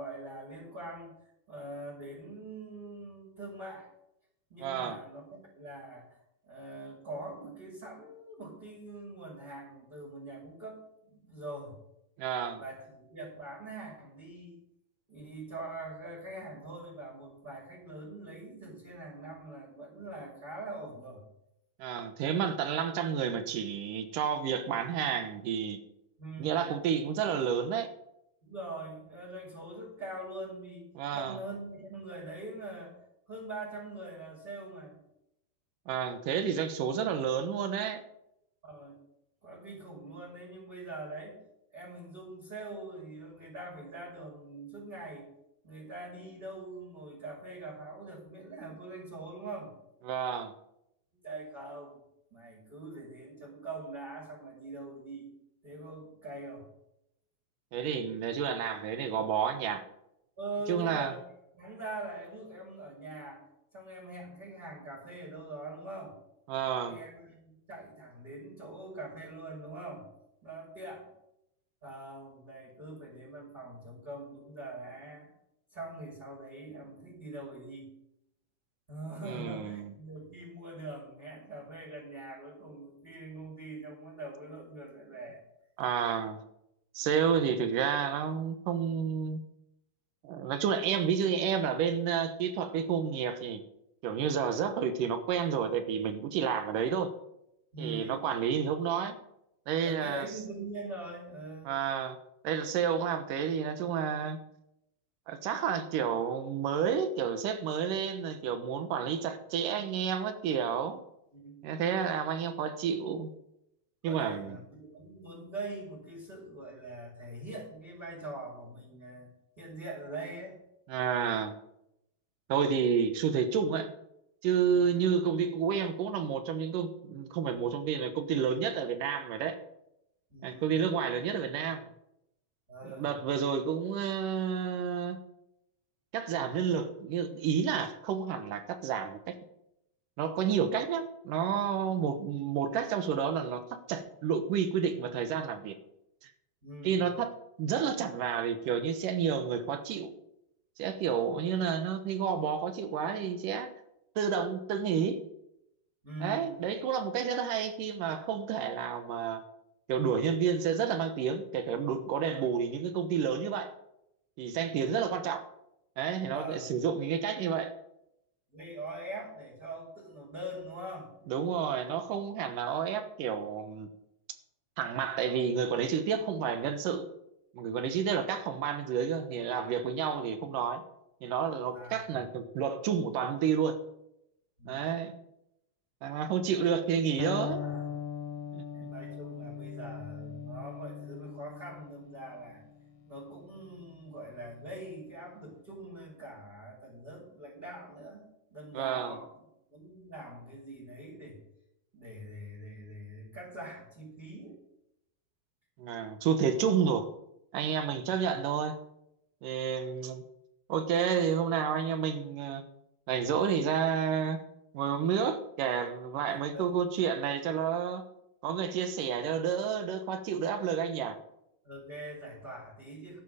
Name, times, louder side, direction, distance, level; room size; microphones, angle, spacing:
voice 1, 0.0-3.9 4.5-6.2 6.4-11.8 12.6-14.6 15.1-21.2 26.2-26.7 28.4-32.9 33.3-35.0 38.6-38.9 39.4-41.4 41.7-45.3 45.6-49.7 51.2-52.0 52.3-55.3 55.6-56.7 60.4-61.2 61.5-63.4 63.7-66.2 66.9-70.1 70.4-71.1 71.8-75.3 75.7-77.9 78.9-85.4 87.0-87.5 97.7-98.3 99.8-101.8 111.3-111.5 114.0-119.3 119.6-120.6 124.7-125.0 130.3-130.8 132.7-133.1 146.6-147.1 156.0-156.6 162.2-162.5 164.5-165.0 166.1-166.7 168.5-171.1 181.7-182.2 184.6-184.8 186.5-186.8 187.6-187.9 188.7-192.6 193.1-199.4 199.7-201.4 201.9-204.5 207.9-208.4 216.3-216.7 221.6-223.2, right 2 dB, 15° right, 6.2 m, -43 dB
voice 2, 4.6-5.0 12.2-12.6 21.8-25.8 26.4-27.9 31.0-31.4 35.9-38.0 50.0-50.5 57.7-59.9 60.7-61.1 66.5-67.0 79.3-79.9 85.8-86.4 86.9-89.4 90.2-93.6 94.0-97.1 97.8-99.2 99.7-100.3 101.7-102.2 102.4-104.4 105.3-111.0 111.6-113.3 114.0-114.6 120.9-121.5 122.5-123.9 124.4-129.6 130.4-131.9 132.8-135.2 136.1-139.3 140.2-143.6 143.9-145.8 146.8-147.3 147.6-150.1 150.8-153.7 154.2-155.2 156.2-159.4 159.9-163.7 164.4-165.4 166.0-167.7 171.3-173.9 174.8-177.1 177.5-180.8 181.2-183.8 184.7-185.1 186.0-187.6 188.5-188.6 198.7-199.2 205.8-207.1 207.5-208.8 209.4-210.2 210.7-212.6 213.1-214.5 214.7-218.1 218.4-221.2, right 7 dB, 85° right, 2.7 m, -30 dB
Electric guitar, 187.2-195.0, left 8 dB, 65° left, 2.6 m, -41 dB
13.0 x 10.5 x 5.1 m
omnidirectional pair, 3.7 m